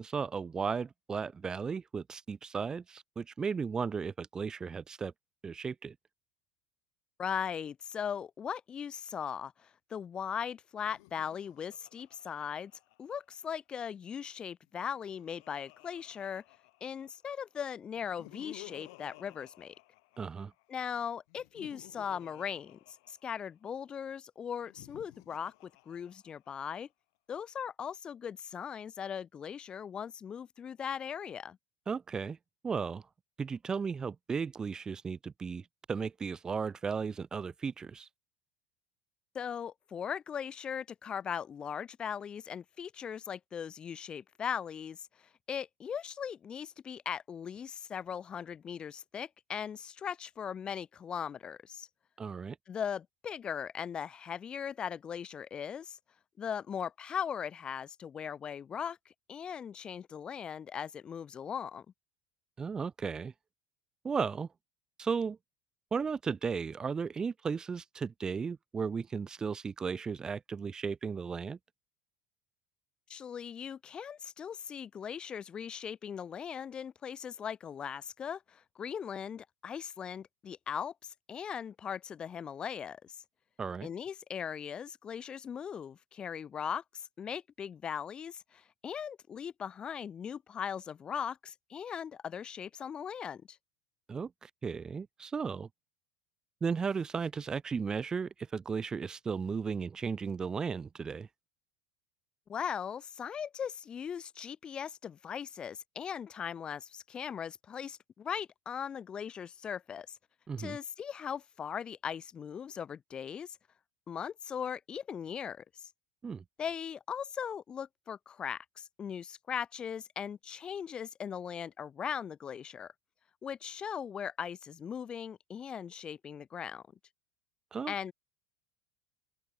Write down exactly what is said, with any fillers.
I saw a wide, flat valley with steep sides, which made me wonder if a glacier had stepped or shaped it. Right. So, what you saw, the wide, flat valley with steep sides, looks like a U shaped valley made by a glacier instead of the narrow V shape that rivers make. Uh huh. Now, if you saw moraines, scattered boulders, or smooth rock with grooves nearby, those are also good signs that a glacier once moved through that area. Okay. Well, could you tell me how big glaciers need to be to make these large valleys and other features? So, for a glacier to carve out large valleys and features like those U shaped valleys, it usually needs to be at least several hundred meters thick and stretch for many kilometers. All right. The bigger and the heavier that a glacier is, the more power it has to wear away rock and change the land as it moves along. Oh, okay. Well, so what about today? Are there any places today where we can still see glaciers actively shaping the land? Actually, you can still see glaciers reshaping the land in places like Alaska, Greenland, Iceland, the Alps, and parts of the Himalayas. All right. In these areas, glaciers move, carry rocks, make big valleys, and leave behind new piles of rocks and other shapes on the land. Okay. So then how do scientists actually measure if a glacier is still moving and changing the land today? Well, scientists use G P S devices and time lapse cameras placed right on the glacier's surface Hmm. to see how far the ice moves over days, months, or even years. Hmm. They also look for cracks, new scratches, and changes in the land around the glacier, which show where ice is moving and shaping the ground. Oh, And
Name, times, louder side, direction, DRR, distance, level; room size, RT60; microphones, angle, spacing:
voice 1, 0.0-5.1 5.4-5.9 20.2-20.5 31.9-32.4 32.6-33.0 33.4-38.1 52.2-52.6 62.6-63.3 64.0-64.5 65.0-65.4 65.9-71.6 83.6-83.9 94.1-95.7 96.6-101.3 110.5-110.8 116.2-116.4 127.7-127.9, right 5 dB, 25° right, 1.4 m, -35 dB
voice 2, 7.2-12.7 13.0-16.4 16.8-19.7 20.7-26.9 27.3-31.6 39.3-51.9 52.7-56.0 56.4-61.8 73.1-83.2 83.8-86.8 87.2-93.6 102.5-110.2 110.6-113.6 114.1-115.9 116.6-122.9 123.4-126.8 127.9-128.1, left 7 dB, 35° left, 3.4 m, -39 dB
Laughter, 10.8-13.6 14.7-17.3 17.9-20.6 21.3-23.7 24.6-26.7, left 27 dB, 65° left, 7.3 m, -56 dB
open air
figure-of-eight pair, 75°, 3 cm